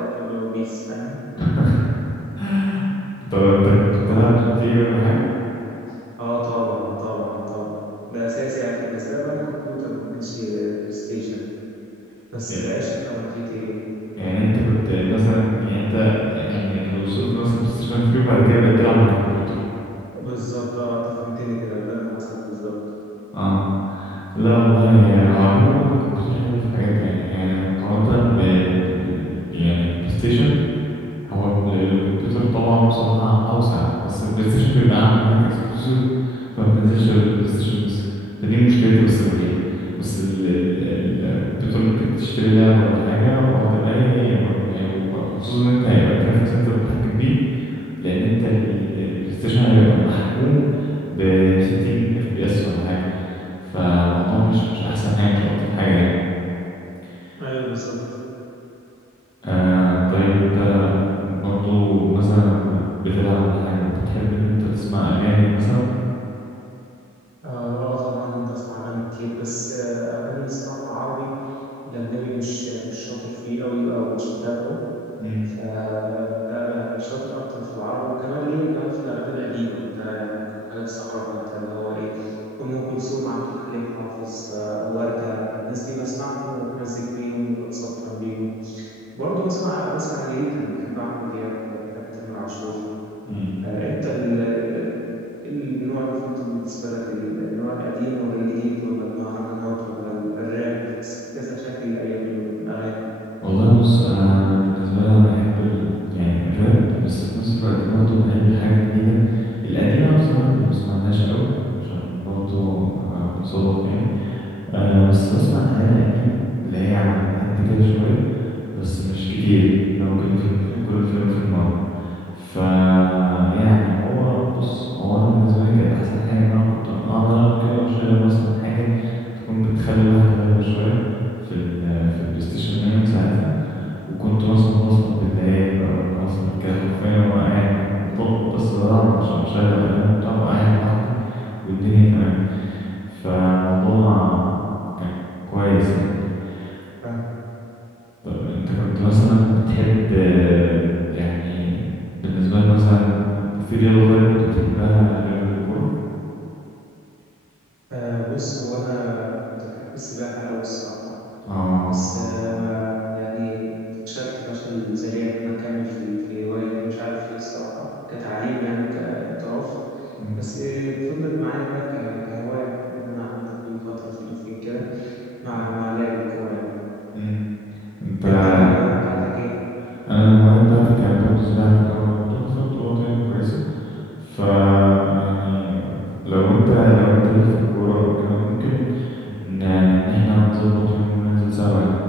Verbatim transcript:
حلو جدا. انت انت كنت بتلعب جي تي اي ولا حاجة؟ اه طبعا طبعا طبعا، ده اساسي اكيد، بس ده بقى كمبيوتر ما كانش بلاي ستيشن. بس يعني العشق طبعا جي تي اي. يعني انت كنت مثلا يعني انت يعني يعني وصلت مثلا بلاي ستيشن ثلاثة وبعد كده بقيت تلعب على الكمبيوتر. بالظبط، اه انت فهمتني كده، ده اللي حصل بالظبط. اه لا والله هو على فكرة برضه الكمبيوتر حلو في حاجات تانية يعني مقارنة ب... بال... يعني البلاي ستيشن. هو ال- الكمبيوتر طبعا بصراحة أوسع بس البلاي ستيشن بيبقى عامل معاك اكسكلوسيف فما بتنزلش غير البلاي ستيشن بس. فدي مشكلتي بس الوحيدة. بس ال ال الكمبيوتر ممكن تشتري لعبة ولا حاجة وهتبقى هي هي برضه يعني وخصوصا ان انت هيبقى الجرافيكس انت تتحكم بيه. لأن انت ال- البلاي ستيشن هيبقى محكوم ب ستين اف بي اس ولا حاجة. فالموضوع مش مش أحسن حاجة مش ألطف حاجة يعني. ايوه بالظبط. آه طيب انت برضو مثلا لما بتلعب ولا حاجة بتحب ان انت تسمع اغاني مثلا؟ اه, آه طبعا بسمع اغاني كتير، بس آه اغاني الصراحه العربي الاجنبي مش مش شاطر فيه قوي او مش متابعه. مم. فلا يعني شاطر اكتر في العربي، وكمان ليا كمان في الاغاني القديمه. انت يعني ممكن حاجه تستغربها انت اللي هو ايه، ام كلثوم، عبد الحليم حافظ، آه ورده، الناس دي بسمعهم وبتمزج بيهم وبتسلطن بيهم. برضه بسمع بسمع الجديد، انا بحب عمرو دياب، بحب تامر عاشور. مم. آه انت ال ال النوع المفضل بالنسبه لك، النوع القديم ولا الجديد ولا المهرجانات ولا الراب؟ في كذا شكل لاي الاغاني. والله بص انا انا بالنسبة لي انا بحب ال... يعني الراب بس في نفس الوقت برضو بحب الحاجة الجديدة. القديمة بصراحة ما بسمعلهاش قوي عشان برضو آه بتصادف يعني. آه بس بسمع اغاني قديمة اللي هي على الهادي كده شوية بس مش كتير اللي هو كل فين كل فين وفين مرة. ف يعني هو بص هو انا بالنسبه لي كانت احسن حاجه ان انا كنت اقعد العب كده واشغل مثلا حاجه تكون بتخلي الواحد يهدى شويه في ال في البلاي ستيشن يعني ساعتها. وكنت مثلا بسهر بالليالي بقى وبسهر كده حرفيا وانا قاعد بطق بس بلعب ومش- ومشغل اغاني وبتاع وقاعد لوحدي والدنيا تمام. فالموضوع كان كويس يعني. طب انت كنت مثلا بتحب آه، يعني بالنسبة لك مثلا في رياضة طيب كنت بتحبها غير الكورة؟ آه بص، هو انا كنت بحب السباحه قوي الصراحه. اه. بس آه يعني فشلت فشل ذريع ان انا اكمل في ال- في الهوايه دي، مش عارف ليه الصراحه، كتعليم يعني وكاحتراف. مم. بس آه فضلت معايا بقى ك- كهوايه، بحب ان انا اعملها كل فتره فين وفين كده، مع مع لعب الكوره يعني. مم. انت انت الهوايه بتاعتك ايه؟ انا الهواية بتاعتي كانت برضه سباحة في الاول وكنت باخد فيها بطولات يعني كويسة. ف يعني لو انت لو انت ليك في الكورة او كده ممكن ن- يعني ان احنا نظبط يوم وننزل سوا يعني.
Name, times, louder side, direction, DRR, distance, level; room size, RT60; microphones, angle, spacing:
voice 1, 0.0-1.2 2.7-2.8 4.0-4.3 6.2-7.7 8.1-11.4 12.3-13.7 20.1-22.7 57.4-58.0 67.4-74.7 75.5-88.9 89.1-92.8 93.6-94.9 95.4-100.7 101.0-103.0 120.6-120.9 147.0-147.2 157.9-159.3 159.6-160.9 161.9-169.7 170.0-170.1 170.4-176.7 178.2-179.5, equal, 70° right, -9 dB, 1.0 m, -27 dB
voice 2, 1.4-1.8 2.4-2.9 3.3-5.2 12.5-12.6 14.2-19.6 23.3-30.5 31.2-38.0 38.4-56.1 59.4-65.9 75.2-75.4 93.2-93.5 103.4-111.5 111.8-119.7 119.9-129.2 129.5-131.0 131.4-144.5 145.0-145.1 145.5-146.1 146.5-146.7 148.2-151.8 152.2-155.9 161.4-162.0 170.2-170.4 175.5-175.6 177.1-177.4 178.0-178.9 180.1-183.6 183.9-184.0 184.2-185.9 186.2-191.9, equal, 20° left, -9 dB, 0.7 m, -18 dB
3.0 x 2.6 x 3.4 m, 3.0 s
head